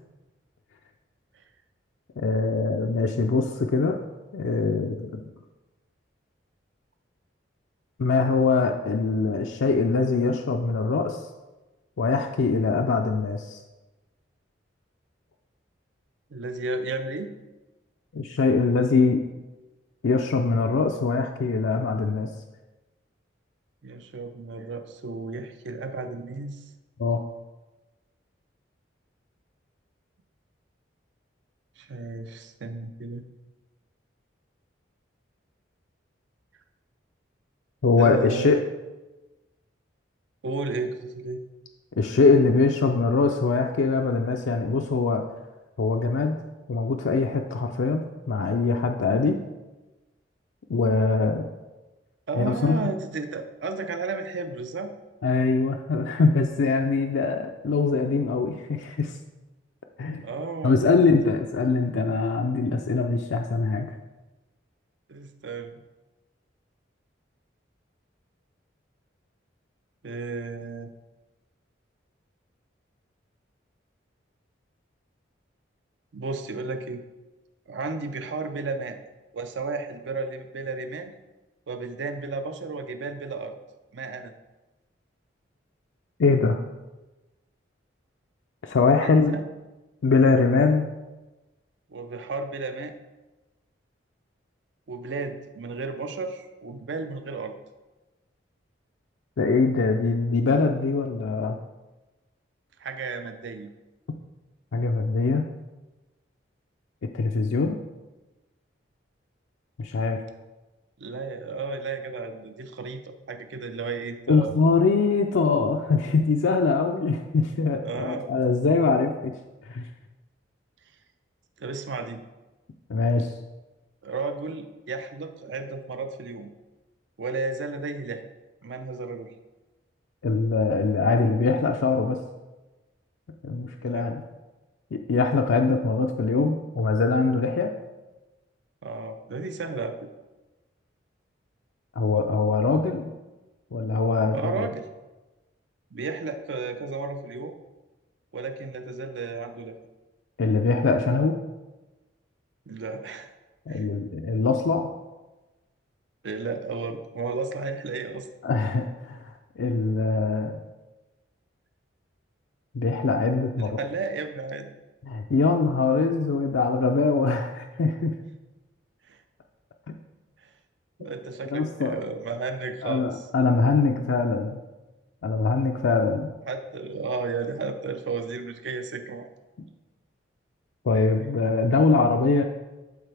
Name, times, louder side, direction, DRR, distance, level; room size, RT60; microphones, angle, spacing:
voice 1, 2.2-4.0 4.3-5.2 8.0-11.2 12.0-13.6 18.1-19.2 20.0-22.3 27.0-27.2 37.8-38.6 42.0-45.2 45.8-46.4 46.7-49.4 50.7-51.5 52.4-52.8 55.2-59.1 60.0-60.2 60.6-63.9 86.2-86.6 88.6-89.4 90.0-90.9 99.4-101.6 104.7-105.5 107.1-107.8 109.8-110.2 114.3-119.3 119.7-119.8 122.9-123.3 130.2-132.2 133.4-134.2 134.9-137.7 142.0-143.1 143.7-144.7 150.4-151.4 153.7-154.9 158.4-159.2 159.6-160.6 162.7-163.8 165.0-168.2 171.5-172.0 172.8-174.6 175.2-176.3 180.8-182.4, left 4 dB, 80° left, 2 dB, 0.4 m, -23 dB
voice 2, 16.3-17.3 23.8-26.6 31.8-33.2 38.0-38.6 40.4-41.4 52.3-54.9 60.2-61.1 65.1-65.7 70.0-70.9 76.1-77.0 77.7-79.0 79.3-81.1 81.7-83.6 83.9-84.3 89.0-89.4 91.9-93.0 94.9-97.5 102.8-103.7 111.0-114.5 117.8-118.3 121.6-122.2 124.0-126.5 127.2-128.2 128.6-129.3 133.8-134.1 138.8-140.1 144.3-144.9 145.9-147.6 148.3-149.8 152.7-153.3 153.7-153.9 156.2-158.3 163.6-164.7 169.1-169.2 170.4-170.5 171.0-173.3 176.5-179.3, right 3 dB, 70° right, 8 dB, 0.5 m, -33 dB
12.0 x 4.0 x 3.4 m, 1.1 s
head